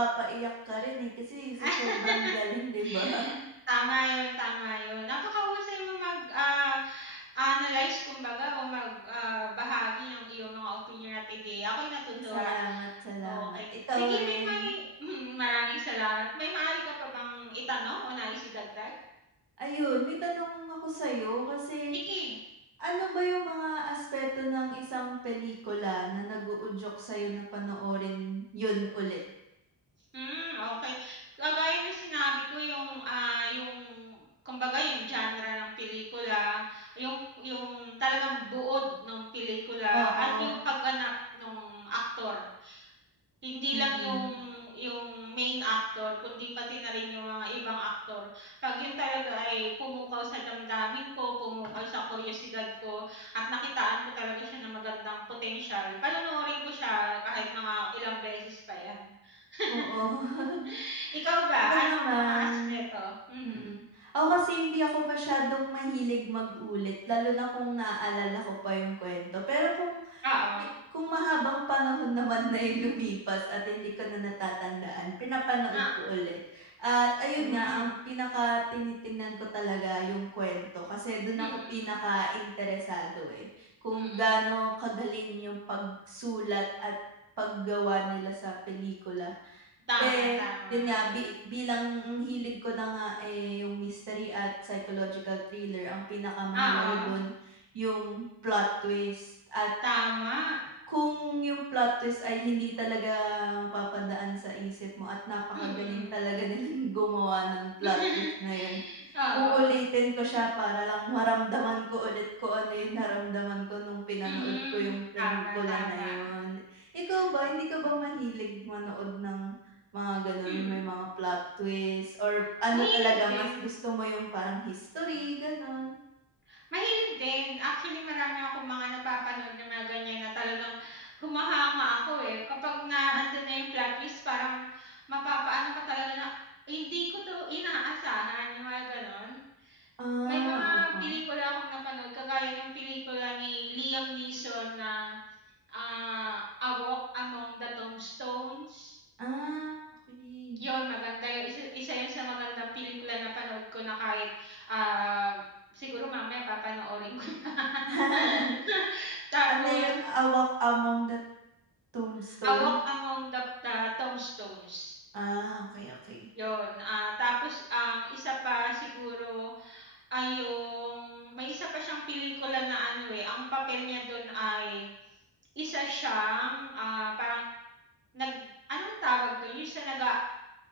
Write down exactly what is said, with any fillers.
Mapapaiyak ka rin, eh, kasi sa sobrang galing, 'di ba? Tama yun, tama yun. Napakahusay mo mag, ah, analyze kumbaga o mag, ah, bahagi ng iyong mga opinyon at ideya. Ako'y natutuwa. Salamat, salamat. Okey. Ikaw Sige, may may rin. mm, maraming salamat. May maaari ka pa bang itanong o nais idagdag? Ayun, may tanong ako sa'yo kasi Sige. ano ba yung mga aspeto ng isang pelikula na nag-uudyok sa'yo na panoorin yun ulit? Hmm, okey. Kagaya ng sinabi ko yung, ah, yung kumbaga yung genre ng pelikula, yung yung talagang buod ng pelikula at Oo, yung pagganap nung aktor. Hindi lang yung mm. yung main actor kundi pati na rin yung mga ibang aktor. 'Pag yun talaga ay pumukaw sa damdamin ko, pumukaw sa kuryosidad ko at nakitaan ko talaga siya ng magandang potensyal, panonoorin ko siya kahit mga ilang beses pa 'yan. Oo. Ikaw ba, Ako anong mga naman, aspeto? Mhm. mm. Ako kasi hindi ako masyadong mahilig mag-ulit lalo na kung naaalala ko pa yung kuwento. Pero kung Oo. kung mahabang panahon naman na yung lumipas at hindi ko na natatandaan, pinapanood ko Ah, ulit. At ayun nga, ang hmm, pinaka-tinitingnan ko talaga yung kuwento kasi dun ako mm, pinaka-interesado, eh. Kung mm. gaano kagaling yung pagsulat at paggawa nila sa pelikula. Tama, Eh, tama. yun nga, bi bilang ang hilig ko na nga, eh, yung mystery at psychological thriller, ang pinakamahalaga Oo, dun yung plot twist. At tama. kung yung plot twist ay hindi talaga papadaan sa isip mo at napakagaling Mm. talaga nilang gumawa ng plot twist na yun, Oo. uulitin ko siya para lang maramdaman ko ulit kung ano yung naramdaman ko nung pinanood ko Mm, yung tama, pelikula na tama. yun. Ikaw ba, hindi ka ba mahilig manood ng mga gano'n, yung may Hmm, mga plot twist or ano mahilig talaga, mas din. gusto mo yung parang history, gano'n? Mahilig din. Actually, marami akong mga napapanood na mga ganyan na talagang humahanga ako, eh. Kapag na andun na yung plot twist parang mapapaano ka talaga na, "Hindi ko 'to inaasahan." Yung mga gano'n. May mga Ah, oo. pelikula akong napanood kagaya ng pelikula ni Liam Neeson na, ah, A Walk Among the Tombstones. Ah, okey. Yun, maganda yun. Isa isa yun sa magandang pelikula na panood ko na kahit, ah, siguro mamaya papanoorin ko na. Ano Tapos, yun, A Walk Among the A Walk Tombstones? Among the the Tombstones. Ah, okey, okey. Yun, ah, tapos ang isa pa siguro ay yung may isa pa siyang pelikula na ano, eh, ang papel niya dun ay isa siyang, ah, parang nag anong tawag dun, yung sa nag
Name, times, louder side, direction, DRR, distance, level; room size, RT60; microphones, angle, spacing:
voice 1, 0.0-3.4 12.3-14.7 19.6-22.0 22.8-29.2 39.9-40.5 43.7-44.3 59.7-60.7 61.1-61.3 61.7-62.9 63.4-70.2 70.6-70.7 70.9-86.9 87.4-89.7 90.0-90.4 90.7-99.7 100.9-108.8 109.1-119.5 119.9-125.9 140.0-141.1 149.2-149.8 150.1-150.6 157.9-158.5 159.5-161.2 161.9-162.7 165.1-166.2, right 3 dB, 70° right, -3 dB, 1.0 m, -32 dB
voice 2, 1.6-2.3 2.8-3.4 3.7-13.0 13.2-13.7 14.0-18.9 21.9-22.4 30.1-42.9 43.4-59.9 60.6-63.7 70.2-70.8 75.7-75.9 77.4-78.0 81.4-81.9 83.9-84.2 89.9-90.9 96.5-97.2 99.8-100.6 105.5-106.1 107.8-109.7 114.2-116.3 117.2-117.3 120.5-120.8 122.7-123.5 126.5-136.3 136.7-139.4 139.7-139.8 140.2-145.2 145.7-149.0 150.6-155.4 155.7-157.8 158.1-159.9 162.4-165.0 166.4-174.9 175.6-177.4 178.1-178.4 178.7-180.2, right 1 dB, 25° right, -3 dB, 1.2 m, -33 dB
5.4 x 2.7 x 2.9 m, 0.84 s
cardioid pair, 75°, 43 cm